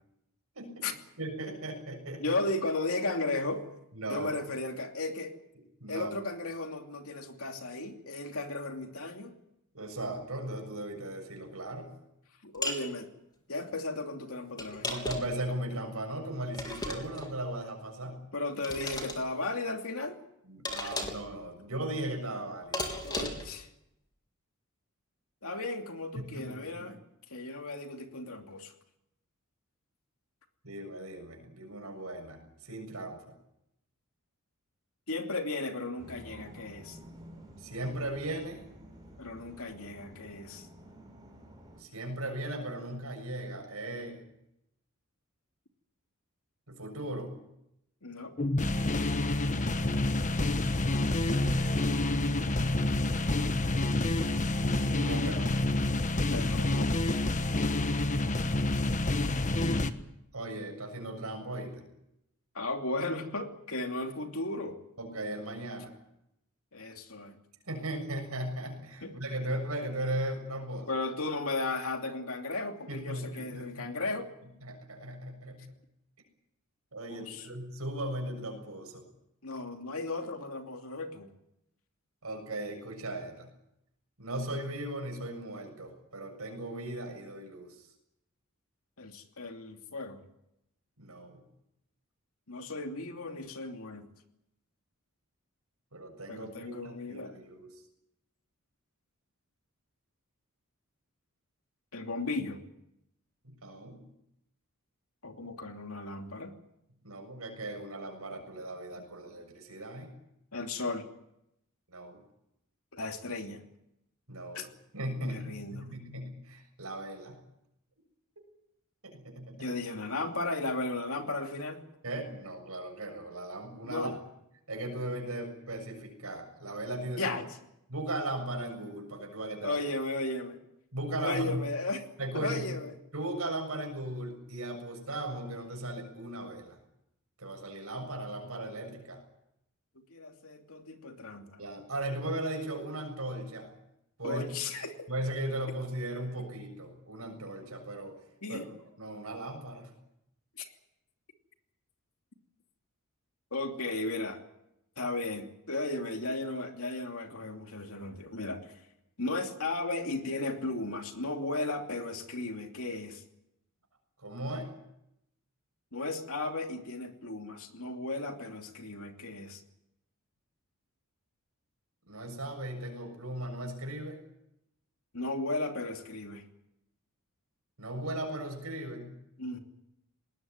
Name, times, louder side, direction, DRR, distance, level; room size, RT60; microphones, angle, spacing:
voice 1, 0.6-0.9 1.2-2.4 3.9-4.3 5.8-6.1 9.7-11.9 14.8-18.2 20.5-22.9 26.3-26.9 30.6-33.2 37.6-38.6 41.8-44.2 46.7-47.3 51.2-52.2 54.9-55.5 59.5-59.8 60.3-61.8 65.0-65.9 67.7-70.9 72.9-73.9 74.6-75.7 76.9-79.0 82.2-83.5 84.2-87.9 91.0-91.4 95.9-97.7 103.6-104.0 107.0-110.1 111.9-112.2 114.3-114.7 114.9-117.4 119.0-119.7 122.0-124.1 124.7-127.4 127.9-129.8 130.9-131.6 132.2-132.7 133.1-136.8 137.4-139.2 141.6-143.7 144.2-144.4 145.1-148.2 148.5-148.6 149.0-149.9 164.2-164.7 172.1-174.2 177.8-179.2, right 1 dB, 80° right, 4 dB, 7.1 m, -37 dB
voice 2, 2.2-3.7 4.1-5.3 5.9-9.4 12.4-13.1 13.5-14.9 18.3-20.2 20.8-20.9 23.0-23.7 25.4-27.0 27.3-28.7 35.1-37.0 39.2-40.7 48.0-48.3 56.3-56.9 62.5-64.8 66.7-67.4 69.0-69.2 70.9-74.3 77.1-77.5 79.4-81.3 89.0-90.2 92.5-94.1 96.3-97.3 101.9-102.6 105.2-106.5 110.5-111.1 112.9-113.6 114.5-114.7 115.2-115.8 119.6-121.8 123.8-124.1 127.2-127.5 129.6-130.6 131.2-132.0 132.3-133.0 140.1-141.6 144.2-144.9 148.4-148.7 150.6-150.7 153.5-154.4 155.0-158.8 159.2-163.2 165.9-169.6 175.1-176.4 179.4-179.6, left 2 dB, 75° left, 5 dB, 2.8 m, -35 dB
sound 1, 12.6-12.8 14.6-15.4 16.5-17.3 18.6-19.2 20.6-21.3 22.7-23.5, left 2 dB, 20° left, 3.6 m, -35 dB
sound 2, 36.0-41.8, equal, 20° right, 6.4 m, -51 dB
sound 3, 48.4-59.9, left 2 dB, 35° left, 1.3 m, -28 dB
20.0 x 19.5 x 9.5 m, 0.82 s
head